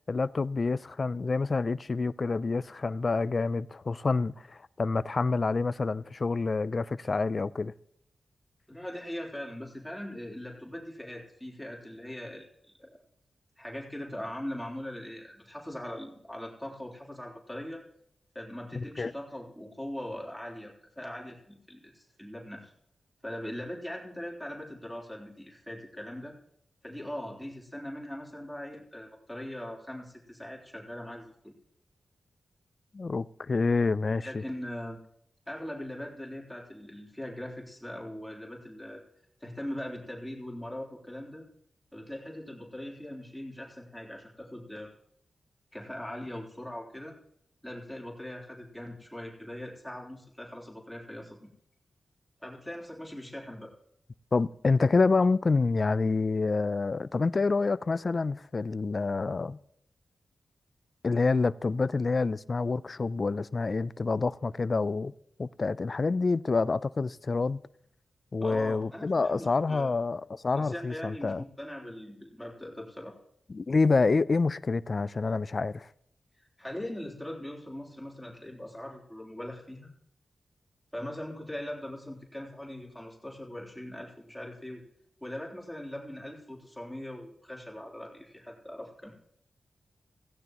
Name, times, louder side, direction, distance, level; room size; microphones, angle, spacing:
voice 1, 0.1-7.7 18.7-19.1 32.9-34.3 54.3-59.6 61.0-65.1 65.4-67.6 68.3-71.4 73.5-75.9, left 4 dB, 50° left, 0.4 m, -27 dB
voice 2, 8.7-13.0 13.6-17.8 18.3-22.7 23.2-26.4 26.8-31.5 34.2-35.0 35.5-39.0 39.4-41.5 41.9-44.9 45.7-47.2 47.6-51.5 52.4-53.7 68.4-69.9 70.5-73.1 76.4-79.9 80.9-84.8 85.2-89.2, left 1 dB, 5° left, 3.5 m, -41 dB
16.0 x 15.5 x 3.1 m
cardioid pair, 45°, 0 cm